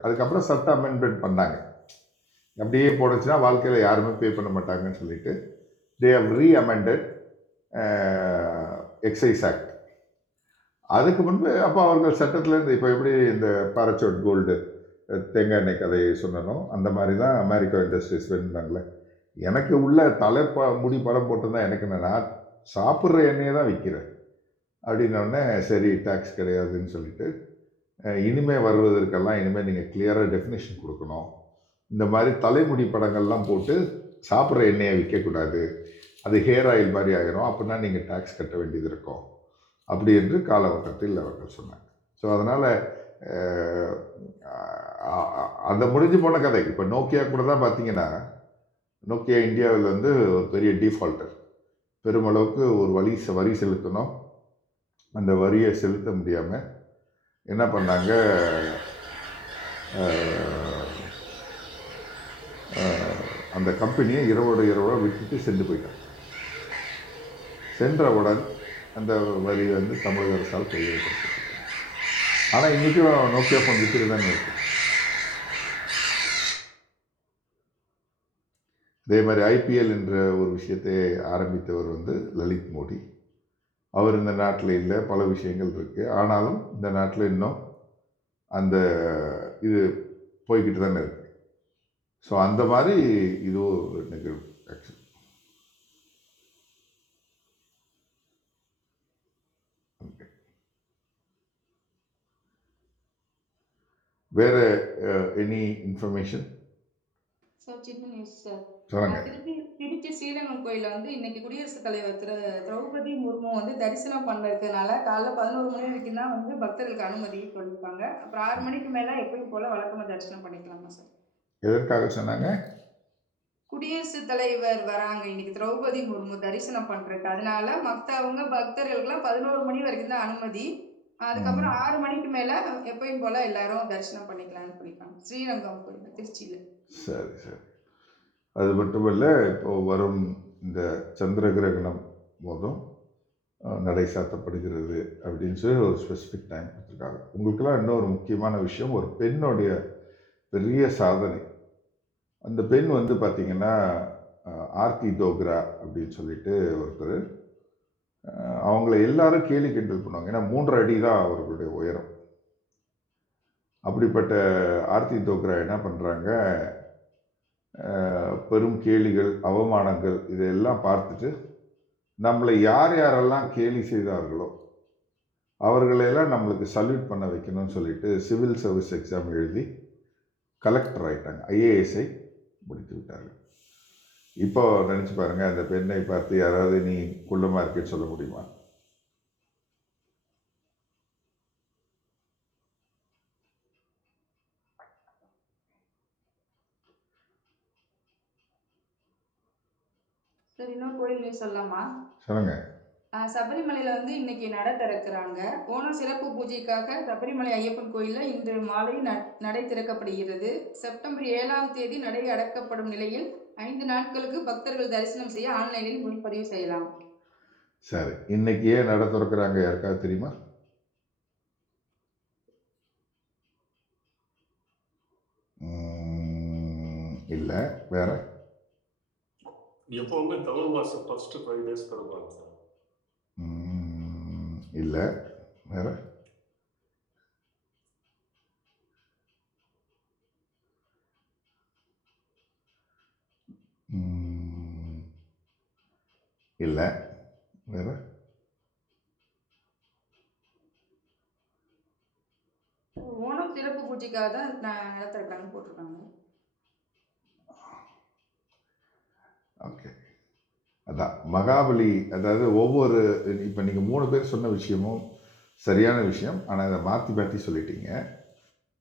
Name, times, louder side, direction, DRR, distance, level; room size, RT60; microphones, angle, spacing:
voice 1, 0.0-1.6 2.6-5.4 6.0-7.0 7.7-9.6 10.9-14.6 15.1-18.8 19.4-22.3 22.7-24.0 24.8-27.3 28.0-31.3 31.9-33.9 34.2-39.2 39.9-41.7 42.2-42.8 43.2-48.3 49.1-51.1 52.0-54.1 55.1-56.6 57.5-58.9 59.9-61.1 62.7-65.9 67.7-68.5 68.9-71.2 72.5-74.6 79.1-83.0 83.9-87.6 88.5-89.9 90.5-91.1 92.2-94.4 94.7-94.8 100.0-100.1 104.3-106.4 108.9-109.3 121.6-122.6 131.3-131.7 136.9-137.6 138.6-140.3 140.6-142.0 142.4-142.8 143.6-149.8 150.5-151.4 152.4-154.1 154.4-157.3 158.2-162.0 163.8-166.7 167.7-171.4 172.2-174.5 175.6-179.7 180.6-182.1 182.7-183.3 184.4-188.5 202.3-202.6 217.8-220.3 225.6-228.2 233.4-235.2 235.7-236.0 243.9-245.0 246.6-247.0 247.7-248.0 257.6-257.8 259.6-259.7 260.9-265.0 265.6-268.1, left 1 dB, 15° left, 1 dB, 0.3 m, -23 dB
sound 1, 57.8-76.5, right 1 dB, 25° right, 1.0 m, -31 dB
voice 2, 107.7-108.6 109.1-121.0 123.7-130.7 131.2-136.6 200.6-202.0 203.1-213.3 213.6-216.9 253.0-256.1, right 2 dB, 40° right, 2 dB, 0.7 m, -30 dB
voice 3, 229.9-232.5, right 3 dB, 80° right, 2 dB, 1.2 m, -31 dB
8.4 x 4.1 x 2.8 m, 0.79 s
head